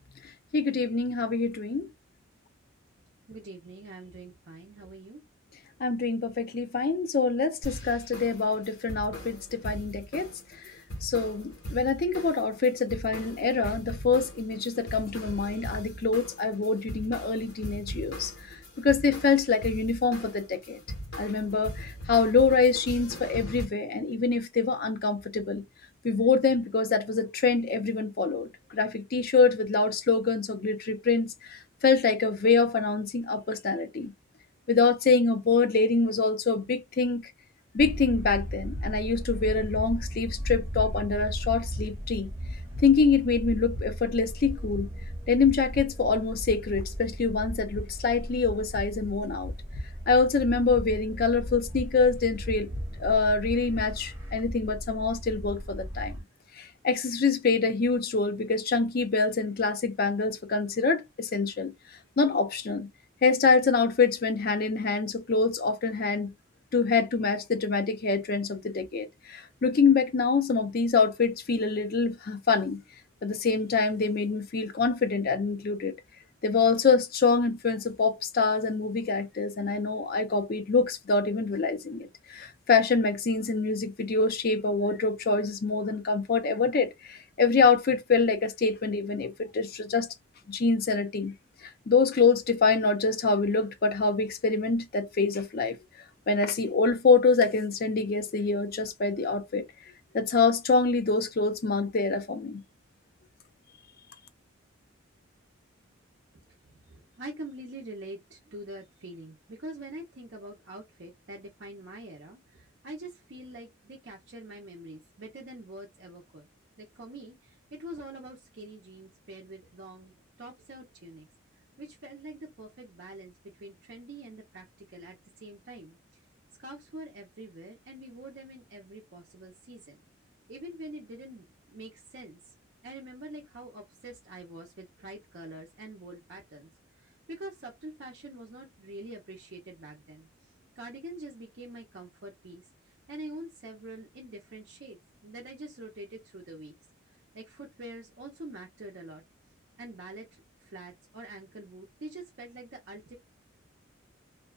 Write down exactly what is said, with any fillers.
Hey, good evening. How are you doing? Good evening. I'm doing fine. How are you? I'm doing perfectly fine. So, let's discuss today about different outfits defining decades. So, when I think about outfits that define an era, the first images that come to my mind are the clothes I wore during my early teenage years because they felt like a uniform for the decade. I remember how low rise jeans were everywhere, and even if they were uncomfortable, we wore them because that was a trend everyone followed. Graphic t shirts with loud slogans or glittery prints felt like a way of announcing our personality. Without saying a word, layering was also a big thing, big thing back then, and I used to wear a long sleeve strip top under a short sleeve tee, thinking it made me look effortlessly cool. Denim jackets were almost sacred, especially ones that looked slightly oversized and worn out. I also remember wearing colorful sneakers didn't real, uh, really match anything but somehow still worked for that time. Accessories played a huge role because chunky belts and classic bangles were considered essential, not optional. Hairstyles and outfits went hand in hand, so clothes often had to had to match the dramatic hair trends of the decade. Looking back now, some of these outfits feel a little funny, but at the same time they made me feel confident and included. They were also a strong influence of pop stars and movie characters, and I know I copied looks without even realizing it. Fashion magazines and music videos shape our wardrobe choices more than comfort ever did. Every outfit felt like a statement, even if it is just jeans and a tee. Those clothes define not just how we looked, but how we experiment that phase of life. When I see old photos, I can instantly guess the year just by the outfit. That's how strongly those clothes mark the era for me. I completely relate to that feeling because when I think about outfits that define my era, I just feel like they capture my memories better than words ever could. Like for me, it was all about skinny jeans paired with long, top sewed tunics, which felt like the perfect balance between trendy and the practical at the same time. Scarves were everywhere and we wore them in every possible season, even when it didn't make sense. I remember like how obsessed I was with bright colors and bold patterns because subtle fashion was not really appreciated back then. Cardigans just became my comfort piece, and I own several in different shades that I just rotated through the weeks. Like footwears also mattered a lot, and ballet flats or ankle boots, they just felt like the ultimate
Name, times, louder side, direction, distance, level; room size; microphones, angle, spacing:
voice 1, 0.5-1.9 5.8-10.3 10.6-10.7 11.0-20.8 21.2-25.6 26.0-34.1 34.7-37.2 37.7-42.3 42.8-44.9 45.3-49.5 50.1-52.7 53.0-56.2 56.6-61.7 62.2-62.9 63.2-66.3 66.7-72.8 73.2-75.9 76.4-90.1 90.5-91.3 91.9-95.8 96.3-99.6 100.1-102.6, left 4 dB, 45° left, 0.5 m, -25 dB
voice 2, 3.3-5.2 106.9-116.5 116.8-120.1 120.4-121.3 121.8-126.0 126.6-130.0 130.5-132.4 132.8-136.7 137.0-140.3 140.8-142.6 143.1-145.0 145.2-146.7 147.3-149.2 149.8-153.2, right 1 dB, 55° right, 0.6 m, -45 dB
sound 1, 7.6-23.6, equal, 70° left, 1.2 m, -40 dB
sound 2, 37.8-56.2, equal, 10° right, 1.0 m, -36 dB
2.6 x 2.2 x 2.2 m
head